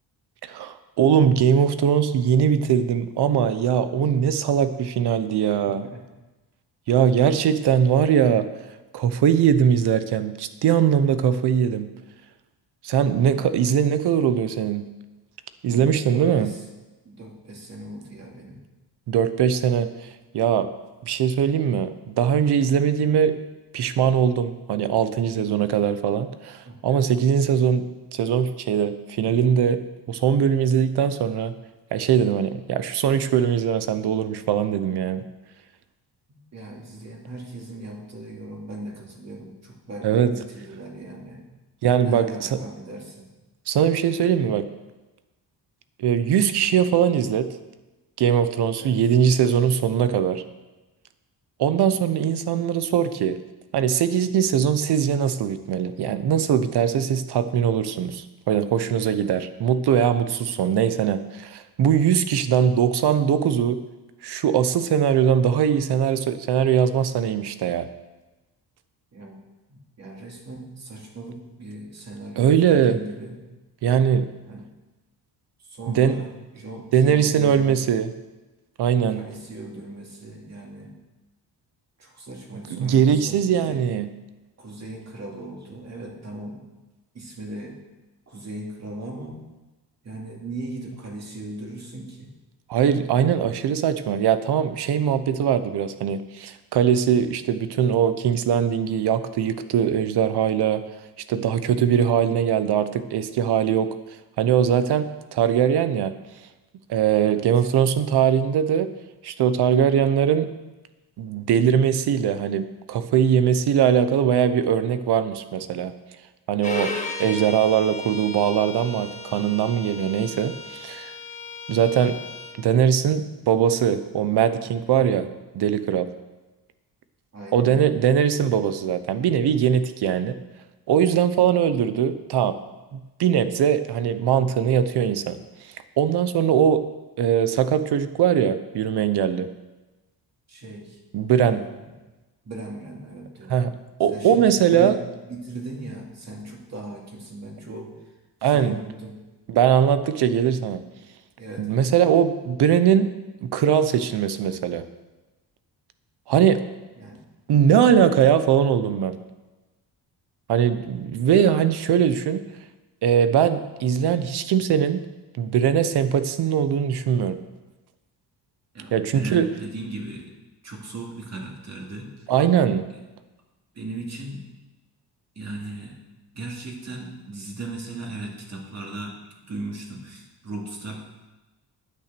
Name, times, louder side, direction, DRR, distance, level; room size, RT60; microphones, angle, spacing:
voice 1, 0.4-5.9 6.9-8.5 8.9-11.9 12.8-14.9 15.6-16.5 19.1-19.9 20.3-20.7 21.0-23.4 23.7-29.8 30.1-31.5 31.9-35.2 40.0-40.3 41.8-42.6 43.7-44.6 46.0-47.5 48.2-50.4 51.6-53.4 53.7-63.8 64.2-67.9 72.4-73.0 73.8-74.3 75.9-76.3 76.9-78.1 78.8-79.2 82.7-84.1 92.7-100.8 101.3-103.9 104.4-106.1 106.9-108.9 109.2-110.5 111.2-115.9 116.5-116.9 117.2-121.1 121.7-122.2 122.6-125.3 125.5-126.1 127.5-130.4 130.9-132.6 132.9-135.4 136.0-136.8 137.2-139.5 141.1-141.6 143.5-145.0 148.4-148.8 149.5-150.8 151.6-153.1 153.4-154.8 156.3-156.6 157.5-159.2 160.5-162.4 163.0-165.0 165.4-167.4 168.9-169.5 172.3-172.9, right 8 dB, 70° right, 12 dB, 0.9 m, -21 dB
voice 2, 15.7-16.6 17.0-18.6 26.7-27.0 36.5-41.4 42.0-43.3 48.7-48.9 69.1-69.4 69.7-73.3 74.5-74.6 75.6-77.8 79.1-80.9 82.0-83.8 84.6-86.6 87.1-87.7 88.3-89.4 90.0-92.3 107.3-107.4 127.3-128.0 140.5-141.0 141.4-141.8 142.4-143.6 144.1-145.0 145.3-147.9 148.4-149.1 151.4-151.8 157.0-157.2 168.7-170.2 170.6-172.1 173.7-174.4 175.4-175.9 176.3-179.1 179.4-181.0, right 2 dB, 40° right, 0 dB, 2.4 m, -37 dB
Bowed string instrument, 116.6-122.6, left 3 dB, 15° left, 1.8 m, -35 dB
9.8 x 8.8 x 6.8 m, 1.1 s
cardioid pair, 130°, 41 cm